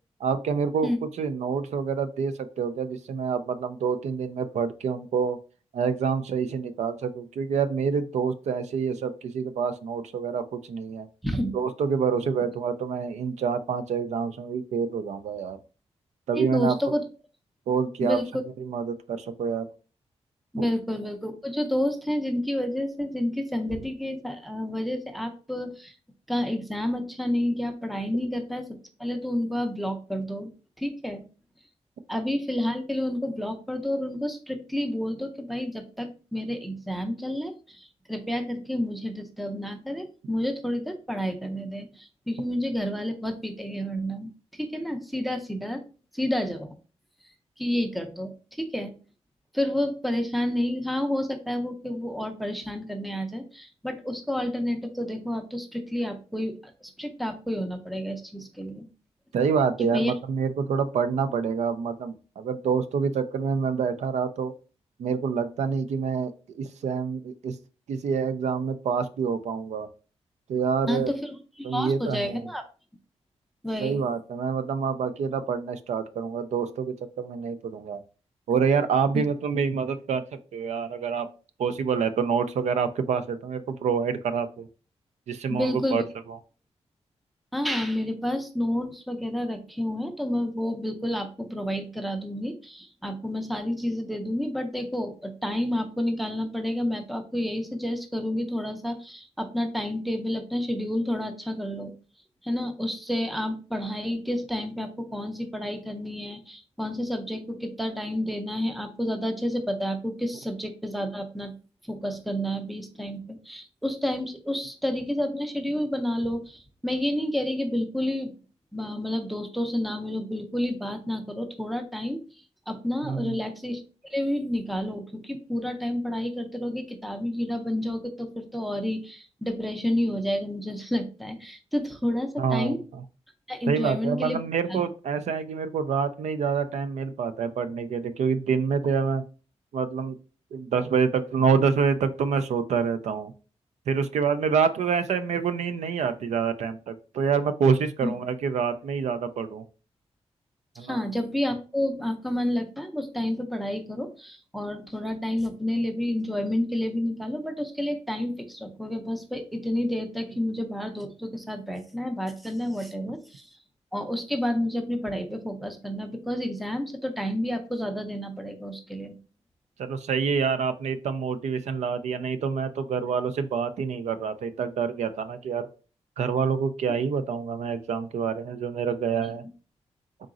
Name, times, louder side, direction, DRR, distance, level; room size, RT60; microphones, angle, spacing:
voice 1, 0.2-0.9 1.2-5.4 5.7-11.1 11.5-15.6 16.3-16.7 17.7-18.2 18.6-19.7 20.6-20.7 59.3-64.5 65.0-67.6 67.9-69.9 70.5-71.1 71.6-72.5 73.8-78.0 78.5-80.2 80.5-81.3 81.6-84.7 85.3-86.0 86.3-86.4 123.0-123.4 132.4-132.8 133.7-139.2 139.7-140.2 140.5-143.3 143.9-149.6 150.8-151.0 169.8-175.7 176.2-179.4, right 6 dB, 85° right, 11 dB, 0.4 m, -27 dB
voice 2, 11.2-11.6 16.3-17.0 18.0-18.3 20.5-25.9 26.3-30.5 30.8-31.2 32.1-45.8 46.1-46.8 47.6-48.9 49.5-58.9 59.8-60.1 70.9-72.7 73.6-74.0 79.1-79.2 85.5-86.1 87.5-101.9 102.4-111.5 111.9-118.3 118.7-122.2 122.7-123.8 124.1-132.8 133.5-134.4 134.7-134.8 148.0-148.2 150.8-163.5 163.9-169.2 179.2-179.4, left 1 dB, ahead, 6 dB, 0.4 m, -30 dB
3.9 x 3.7 x 2.5 m, 0.36 s
wide cardioid pair, 175°, 11 cm